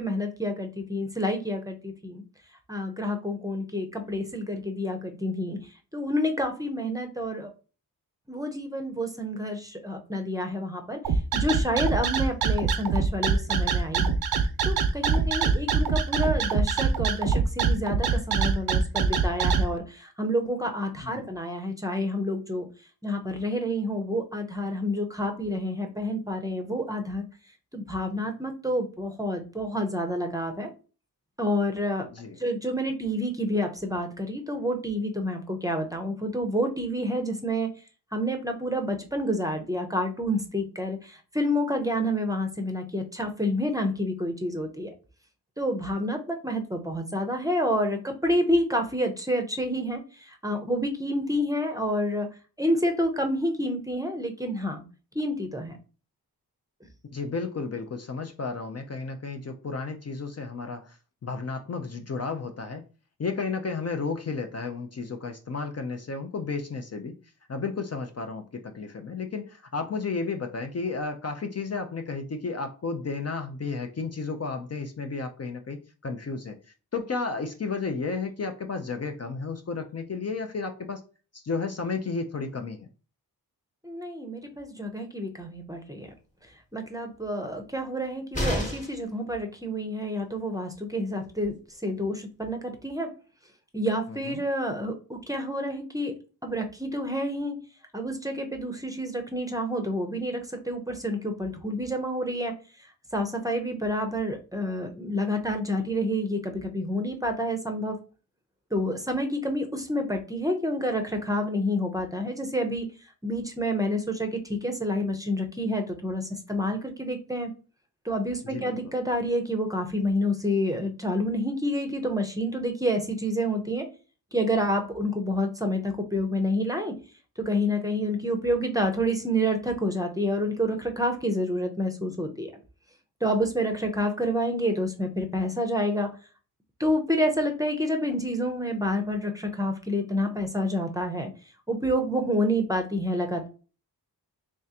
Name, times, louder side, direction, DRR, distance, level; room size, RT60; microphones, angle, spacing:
voice 1, 0.0-2.2 2.7-7.5 8.3-14.2 14.6-22.7 23.0-27.2 27.7-30.7 31.4-32.1 32.4-37.7 38.1-44.9 45.6-52.3 52.6-54.8 55.1-55.8 83.8-86.1 86.7-93.1 93.7-96.1 96.4-97.6 97.9-102.5 102.8-108.0 108.7-117.5 118.0-123.9 124.3-126.9 127.4-132.6 133.2-136.1 136.8-141.3 141.7-143.5, equal, 10° right, 5 dB, 0.6 m, -28 dB
sound 1, 11.0-19.6, right 5 dB, 75° right, 0.5 m, -23 dB
voice 2, 57.1-61.0 61.2-62.8 63.2-67.1 67.5-76.6 76.9-81.0 81.3-82.9 94.1-94.4 118.4-118.9, left 4 dB, 40° left, 6 dB, 0.5 m, -33 dB
sound 2, 88.3-89.1 91.0-91.1 91.4-91.5, equal, 20° left, 1.1 m, -29 dB
3.5 x 3.2 x 2.8 m, 0.35 s
wide cardioid pair, 125°, 38 cm